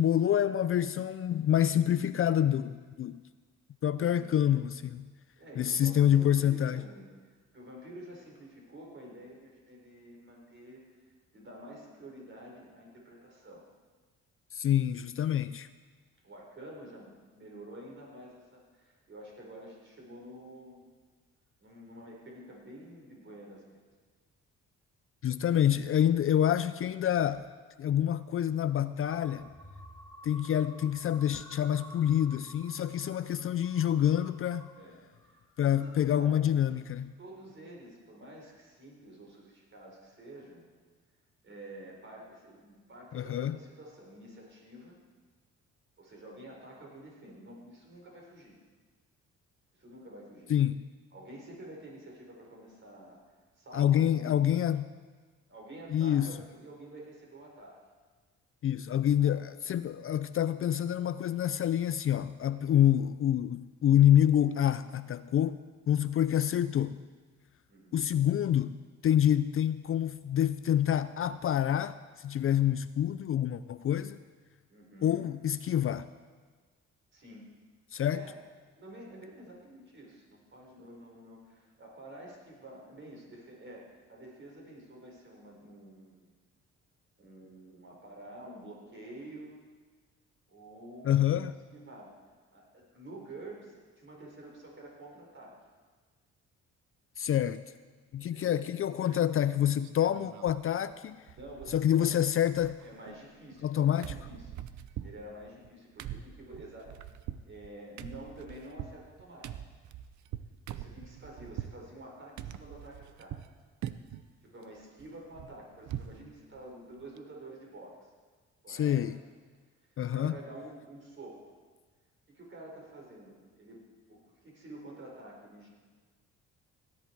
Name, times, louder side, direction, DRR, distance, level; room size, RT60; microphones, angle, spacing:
voice 1, 0.0-3.2 3.8-5.1 5.6-6.8 14.5-15.7 25.2-27.5 27.8-29.5 30.2-34.7 35.6-37.1 43.1-43.6 50.5-50.8 53.7-54.9 55.9-56.3 58.6-65.6 65.9-67.0 67.9-68.8 69.0-74.2 75.0-76.1 77.9-78.2 91.0-91.5 97.2-97.6 98.1-101.2 101.7-102.8 103.6-104.1 118.7-119.2 120.0-120.4, left 10 dB, 45° left, 14 dB, 0.4 m, -27 dB
voice 2, 4.0-4.3 5.4-10.8 11.3-13.6 16.2-20.8 21.6-23.8 25.4-25.5 34.7-36.6 37.2-40.7 41.4-45.0 46.0-48.6 49.7-50.5 51.1-53.2 53.5-54.3 55.5-57.8 59.2-59.4 67.7-68.1 74.7-75.3 77.1-77.5 78.1-78.3 78.8-86.3 87.2-89.6 90.5-92.2 92.5-95.6 98.2-98.6 101.4-102.1 102.8-104.5 105.0-107.1 107.4-109.6 110.7-113.4 114.4-118.1 118.6-119.0 120.1-121.5 122.3-125.7, right 1 dB, 40° right, -2 dB, 4.9 m, -49 dB
sound 1, 29.0-34.8 35.1-36.0 36.5-36.8, equal, 10° left, 2.2 m, -52 dB
sound 2, 99.1-99.5 99.8-100.6 100.9-101.0 101.3-102.1 102.4-103.7 104.0-111.8 112.4-113.5 113.8-114.3 114.6-116.2 116.6-116.7 117.0-117.2, right 11 dB, 70° right, 0.7 m, -43 dB
17.0 x 11.0 x 4.7 m, 1.4 s
cardioid pair, 90°, 30 cm